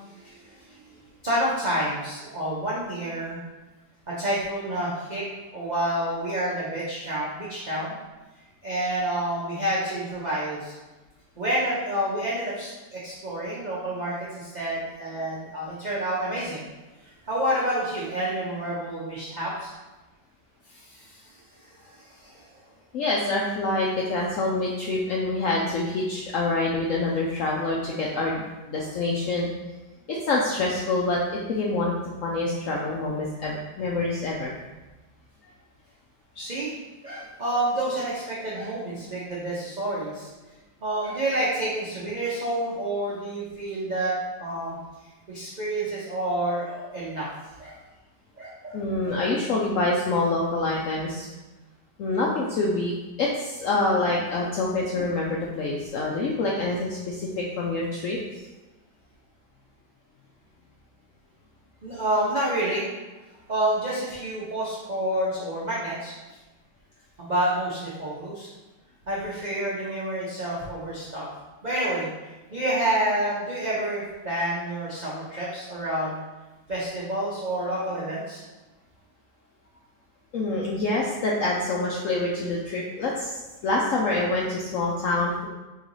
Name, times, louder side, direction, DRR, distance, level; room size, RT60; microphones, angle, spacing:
voice 1, 0.1-0.8 1.2-3.4 4.1-5.2 5.5-8.0 8.6-10.7 11.4-16.6 17.3-19.7 20.7-21.2 21.9-22.5 36.3-36.7 37.0-40.3 40.8-44.1 44.4-44.8 45.3-47.3 47.6-47.7 48.4-48.8 61.8-62.8 63.5-66.1 67.2-68.5 69.1-71.3 71.6-72.1 72.5-76.2 76.7-78.4, right 1 dB, 80° right, -7 dB, 0.4 m, -28 dB
voice 2, 22.9-28.4 28.7-29.5 30.1-31.9 32.2-34.5 48.7-51.3 52.0-58.2 80.3-85.5, left 2 dB, 75° left, -3 dB, 0.7 m, -26 dB
3.8 x 3.0 x 3.0 m, 1.1 s
omnidirectional pair, 1.8 m